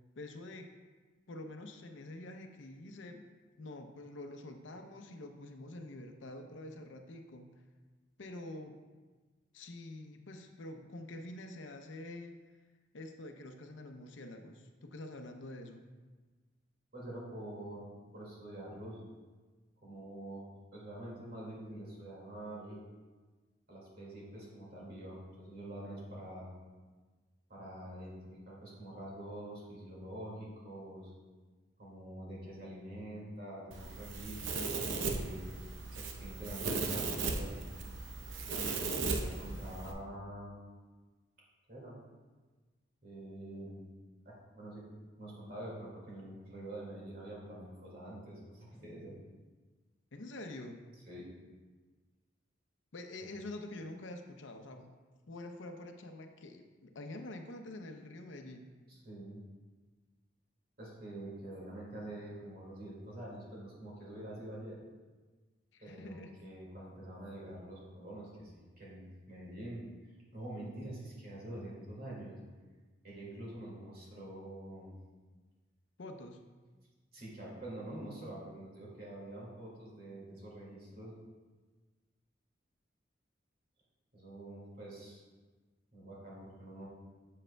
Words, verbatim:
Eso de, por lo menos en ese viaje que hice, no, pues lo, lo soltamos y lo pusimos en libertad otra vez al ratico. Pero sí, pues, pero ¿con qué fines se hace esto de que los cacen a los murciélagos? ¿Tú qué estás hablando de eso? Pues era por, por estudiarlos, como pues obviamente es más difícil estudiar al- a la especie pues como tal viva, entonces ellos lo hacen es para, para identificar pues como rasgos fisiológicos, como de qué se alimenta, de qué repite, de si se extingue de alguna manera, eh, contra, ¿qué era? Eh, ah, bueno, sí, nos contaba que por ejemplo que en el río de Medellín habían flamingos antes, cosas de esas. ¿En serio? Sí. Ve, e- Es un dato que yo nunca había escuchado. O sea, fuera, fuera, fuera charla que habían flamencos antes en el río Medellín. Sí, es que, que obviamente hace como doscientos años, pues no es como que eso hubiera sido ayer, pero que cuando empezaron a llegar los colonos, que sí, que en Medellín, no, mentiras, es que hace doscientos años, ella incluso nos mostró, Fotos. sí, que hab- pues no nos mostró, pero nos dijo que habían fotos de, de esos registros, eso pues muy bacano, porque uno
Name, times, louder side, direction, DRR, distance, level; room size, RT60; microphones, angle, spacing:
voice 1, 0.2-0.7 1.3-3.2 3.6-7.5 8.2-8.8 9.5-12.4 12.9-15.8 39.8-39.9 50.1-50.8 52.9-54.9 55.3-58.7 65.7-66.3 76.0-76.4, left 2 dB, 80° left, 5 dB, 0.6 m, -46 dB
voice 2, 16.9-17.9 18.1-19.0 19.8-20.5 20.7-22.8 23.7-26.5 27.5-31.1 31.8-35.4 35.9-37.8 39.1-40.6 41.7-42.0 43.0-43.8 44.3-44.8 45.2-49.2 51.1-51.3 58.9-59.4 60.8-64.8 65.8-69.8 70.3-72.4 73.0-74.9 77.1-81.1 84.1-85.2 85.9-86.9, right 1 dB, 50° right, -5 dB, 2.1 m, -46 dB
Domestic sounds home sounds, 33.7-39.9, right 3 dB, 85° right, 0.7 m, -37 dB
7.5 x 7.4 x 2.2 m, 1.3 s
head